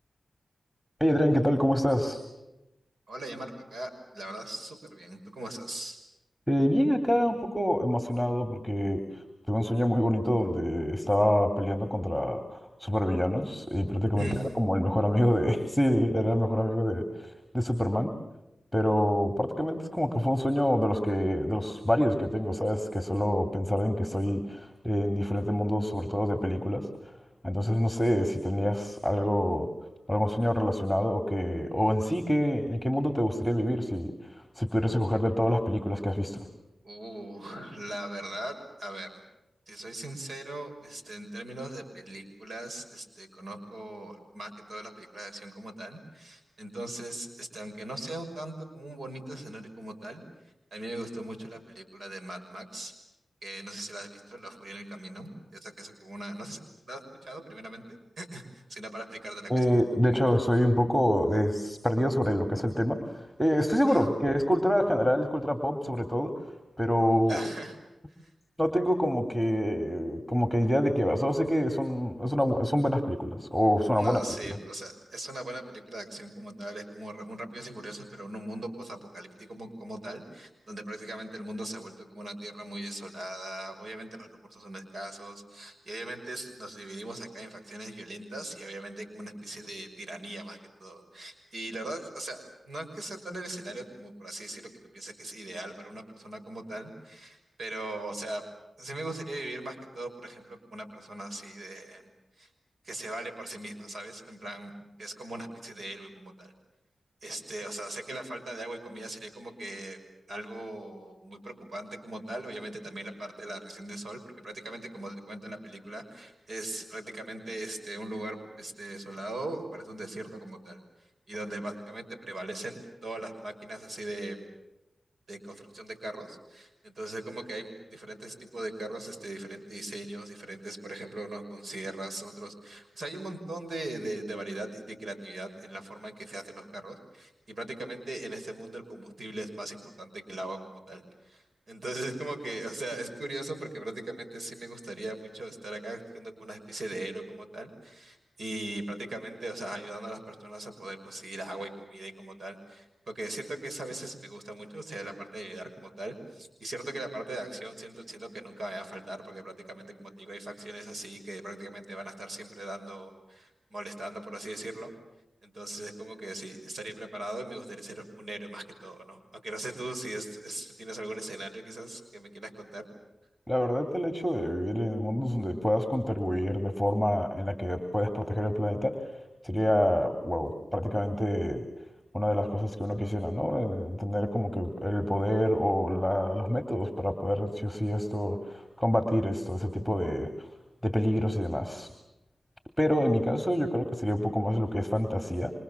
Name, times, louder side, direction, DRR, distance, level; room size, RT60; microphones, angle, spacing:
voice 1, 1.0-2.2 6.5-18.1 18.7-26.9 27.4-29.7 30.1-34.1 34.5-36.4 59.5-66.3 66.8-67.4 68.6-74.2 74.5-74.6 173.5-179.0 179.4-181.6 182.1-190.5 190.8-191.9 192.8-195.5, equal, ahead, 7 dB, 3.2 m, -27 dB
voice 2, 3.1-6.0 14.2-14.5 36.8-39.1 39.7-52.9 53.4-56.6 56.9-59.8 63.9-64.1 67.3-67.8 68.2-68.3 74.0-98.4 98.8-102.1 102.4-102.5 102.8-106.5 107.2-110.0 110.3-124.4 125.3-140.6 140.9-164.9 165.4-172.8, right 1 dB, 75° right, 6 dB, 6.2 m, -40 dB
29.5 x 26.5 x 7.3 m, 0.94 s
cardioid pair, 50°, 0 cm